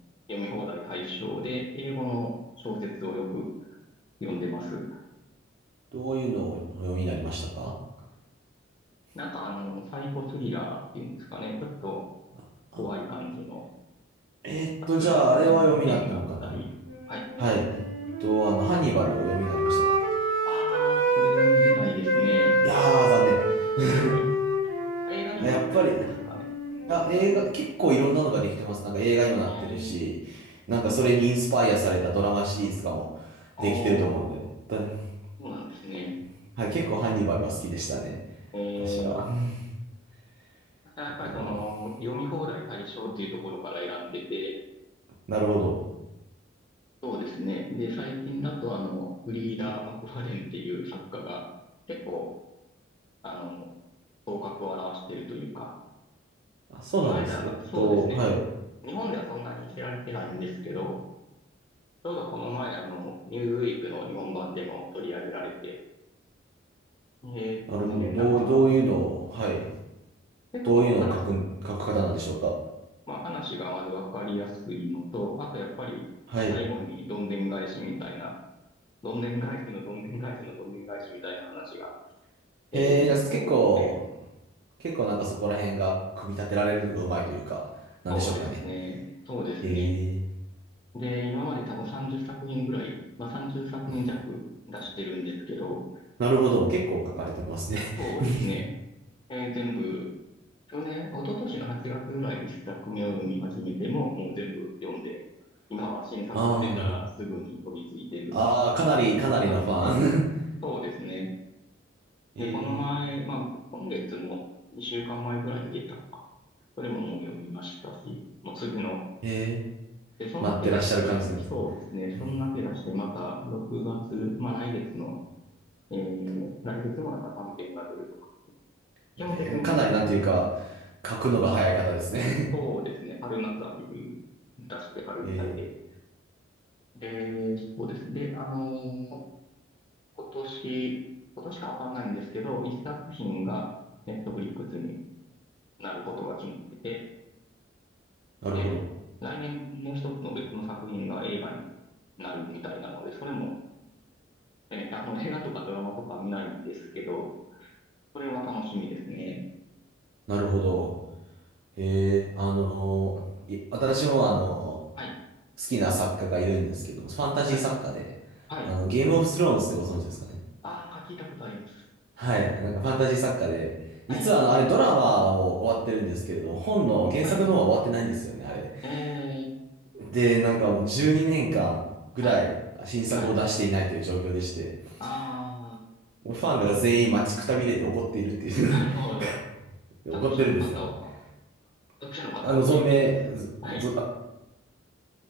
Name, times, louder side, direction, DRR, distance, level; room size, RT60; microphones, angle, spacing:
voice 1, 0.3-3.5 4.2-5.0 9.1-12.0 12.8-13.7 15.0-16.7 17.1-17.3 20.4-22.6 23.9-24.2 25.1-25.8 26.3-26.4 29.5-30.0 33.6-34.5 35.4-36.1 38.5-39.1 41.0-44.6 47.0-51.4 51.9-52.3 53.2-53.7 54.3-55.7 57.0-58.3 58.8-61.0 62.0-65.8 67.2-68.6 70.5-71.2 73.1-76.0 76.5-78.3 79.0-81.9 82.7-83.9 88.1-89.9 90.9-95.8 98.0-98.7 99.3-100.1 100.7-105.2 105.7-108.3 109.4-109.9 110.6-111.3 112.4-114.4 114.7-116.0 116.8-119.0 120.2-125.2 125.9-128.1 129.2-129.7 132.5-134.2 134.6-135.7 137.0-139.2 140.2-141.0 141.4-143.7 144.1-144.9 145.8-147.0 148.5-148.7 149.2-151.6 152.2-153.5 154.7-157.7 158.1-159.4 164.9-165.1 167.5-167.6 168.5-168.7 170.6-171.8 174.1-174.3 177.2-177.3 178.8-179.5 182.2-182.4 183.2-183.3 185.0-185.8 188.7-189.3 190.1-191.1 192.0-193.0 193.6-193.8, left 1 dB, 25° left, -1 dB, 0.3 m, -34 dB
voice 2, 5.9-7.7 12.7-12.9 14.4-16.5 17.4-17.8 18.2-19.8 22.6-24.1 25.4-26.1 26.9-34.4 34.7-35.0 36.6-38.2 38.8-39.5 41.2-41.6 45.3-45.8 56.7-58.4 67.7-69.7 70.6-72.5 76.3-76.6 82.7-83.9 84.8-87.6 88.0-88.6 89.6-90.2 96.2-98.5 106.3-106.9 108.3-110.2 112.4-112.9 119.2-119.6 120.4-121.4 129.4-132.5 135.2-135.5 148.4-148.8 160.3-160.9 161.8-163.1 163.5-164.8 165.6-168.0 168.6-170.4 172.2-173.7 174.1-178.9 179.9-181.8 182.1-182.5 182.8-184.7 186.2-188.8 189.2-189.4 190.1-190.9 192.4-194.0, right 3 dB, 55° right, -3 dB, 0.3 m, -25 dB
Wind instrument woodwind instrument, 16.8-21.8 22.0-27.3, right 2 dB, 90° right, 0.7 m, -26 dB
2.6 x 2.2 x 2.8 m, 0.90 s
head